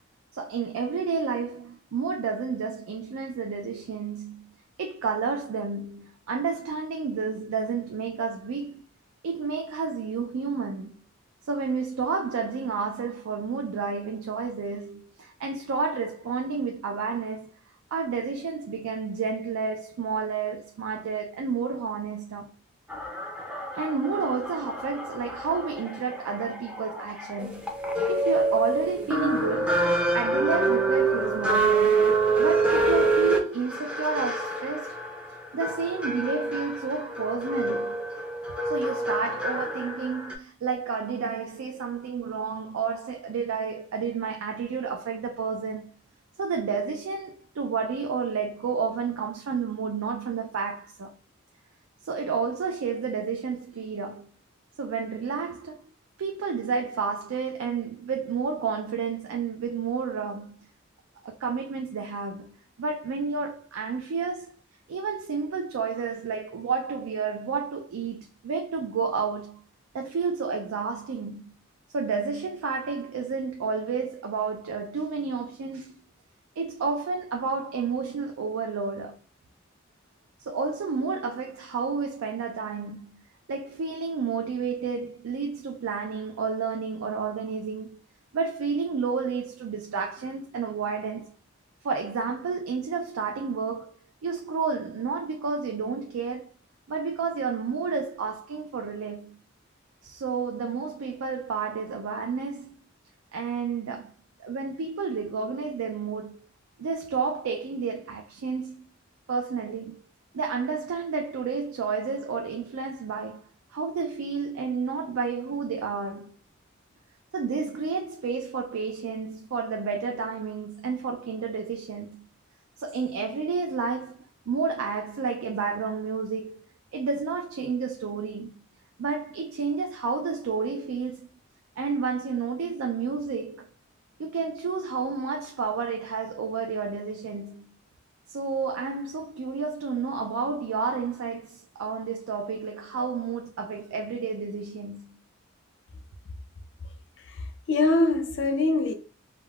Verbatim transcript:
So, in everyday life, mood doesn't just influence the decisions, it colors them. Understanding this doesn't make us weak, it makes us hu- human. So, when we stop judging ourselves for mood driven choices and start responding with awareness, our decisions become gentler, smaller, smarter, and more honest. And mood also affects like how we interrupt other people's actions. If you're already feeling good, and that reply feels normal. But if you're feeling insecure or stressed, the same delay feels so personal. So you start overthinking, like, uh, did I say something wrong, or say, did I uh, did my attitude affect the person? So the decision to worry or let go often comes from the mood, not from the facts. So it also shapes the decision speed. So when relaxed, people decide faster and with more confidence and with more uh, uh, commitments they have. But when you're anxious, even simple choices like what to wear, what to eat, where to go out, that feels so exhausting. So decision fatigue isn't always about uh, too many options. It's often about emotional overload. So also mood affects how we spend our time. Like feeling motivated leads to planning or learning or organizing, but feeling low leads to distractions and avoidance. For example, instead of starting work, you scroll not because you don't care, but because your mood is asking for relief. So the most people part is awareness, and when people recognize their mood, they stop taking their actions personally. They understand that today's choices are influenced by how they feel and not by who they are. So, this creates space for patience, for the better timings, and for kinder decisions. So, in everyday life, mood acts like a background music. It does not change the story, but it changes how the story feels. And once you notice the music, you can choose how much power it has over your decisions. So I'm so curious to know about your insights on this topic, like how moods affect everyday decisions. Yeah, certainly.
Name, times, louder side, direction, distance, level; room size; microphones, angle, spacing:
voice 1, 0.3-4.5 4.8-8.8 9.2-11.0 11.5-17.5 17.9-22.5 23.7-27.7 28.1-29.9 30.1-35.0 35.5-38.0 38.6-45.9 46.4-51.1 52.0-54.3 54.8-55.9 56.2-60.6 61.2-64.5 64.9-69.6 69.9-71.5 71.9-76.0 76.6-79.2 80.4-83.2 83.5-88.0 88.3-91.3 91.8-93.9 94.2-96.5 96.9-99.4 100.0-102.8 103.3-104.1 104.4-106.4 106.8-108.7 109.3-110.0 110.3-113.4 113.7-116.3 117.3-122.2 122.8-126.6 126.9-128.5 129.0-131.3 131.8-133.7 134.2-137.8 138.3-145.2, right 5 dB, 90° right, 0.4 m, -30 dB
sound 1, 22.9-40.3, right 3 dB, 5° right, 0.4 m, -27 dB
voice 2, 147.2-148.9, left 2 dB, 60° left, 0.4 m, -24 dB
3.4 x 2.2 x 2.3 m
head